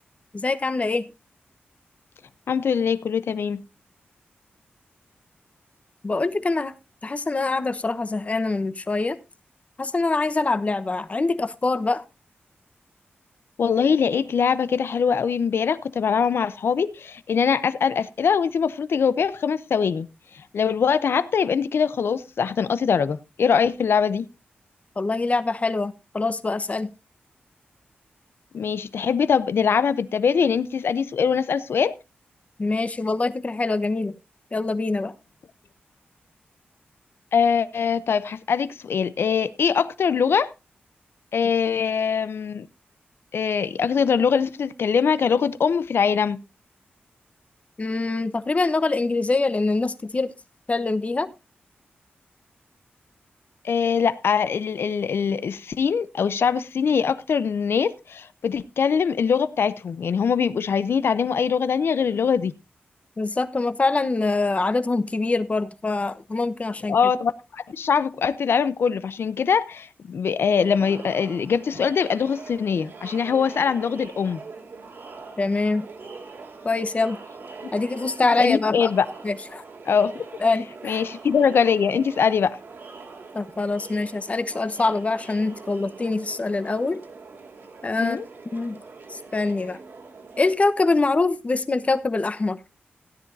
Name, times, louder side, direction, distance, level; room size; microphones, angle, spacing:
voice 1, 0.3-1.1 6.0-6.7 7.0-9.2 9.8-12.0 25.0-26.9 32.6-34.1 34.5-35.1 47.8-50.3 50.7-51.3 63.2-67.0 75.4-75.9 76.6-77.2 77.7-78.9 79.2-79.6 80.4-81.0 83.3-87.0 87.8-88.2 88.5-88.8 89.1-89.8 90.4-92.6, left 3 dB, 35° left, 1.0 m, -24 dB
voice 2, 2.5-3.6 13.6-20.1 20.5-24.2 28.5-31.9 37.3-40.5 41.3-42.7 43.3-46.4 53.6-62.5 66.9-74.4 78.4-79.1 79.9-80.3 80.8-82.6 88.0-88.2, left 6 dB, 75° left, 0.7 m, -22 dB
Crowd, 70.6-90.5, right 4 dB, 65° right, 2.5 m, -42 dB
16.5 x 10.0 x 2.7 m
cardioid pair, 80°, 4 cm